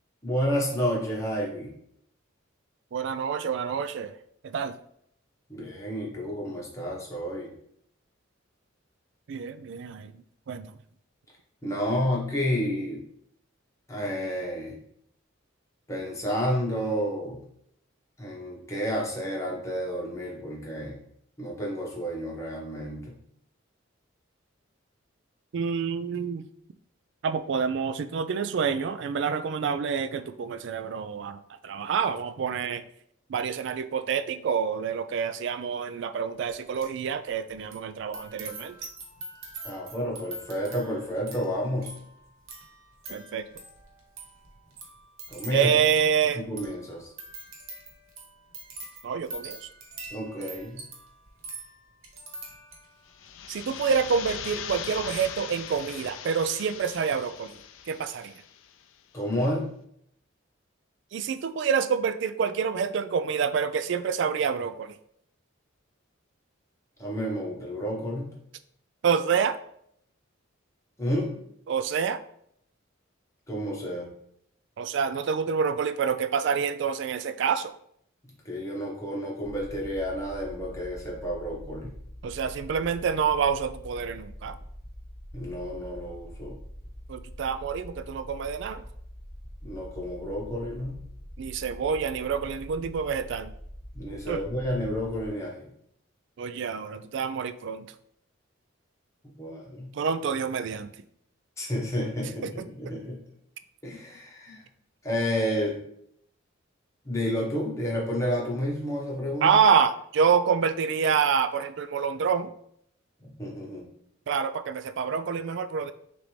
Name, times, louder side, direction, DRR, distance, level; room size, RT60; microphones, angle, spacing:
voice 1, 0.2-1.7 5.5-7.5 11.6-13.0 13.9-14.8 15.9-17.4 18.2-21.0 21.4-23.1 39.6-41.9 45.3-45.8 46.3-47.1 50.1-50.8 59.1-59.7 67.0-68.3 71.0-71.3 73.5-74.2 78.4-81.9 85.3-86.6 89.6-91.0 93.9-95.7 99.4-99.9 101.6-103.2 103.8-104.6 105.0-105.8 107.0-109.5 113.2-113.9, equal, 15° left, -2 dB, 1.0 m, -30 dB
voice 2, 2.9-4.2 4.4-4.8 9.3-10.1 10.5-10.7 25.5-26.5 27.2-32.8 33.3-38.8 43.1-43.4 45.5-46.4 49.0-49.7 53.5-57.6 57.9-58.3 61.1-65.0 69.0-69.6 71.7-72.2 74.8-77.7 82.2-84.6 87.1-88.8 91.4-93.5 94.3-94.4 96.4-97.9 99.9-100.9 102.4-102.9 109.4-112.5 114.3-115.9, right 6 dB, 60° right, 11 dB, 0.3 m, -27 dB
sound 1, 36.5-37.0 37.3-53.0 53.4-53.8, right 2 dB, 90° right, 1.1 m, -44 dB
sound 2, 53.1-58.7, left 8 dB, 75° left, 0.4 m, -40 dB
sound 3, 79.4-95.3, equal, ahead, 0.5 m, -44 dB
6.4 x 2.6 x 3.1 m, 0.70 s
head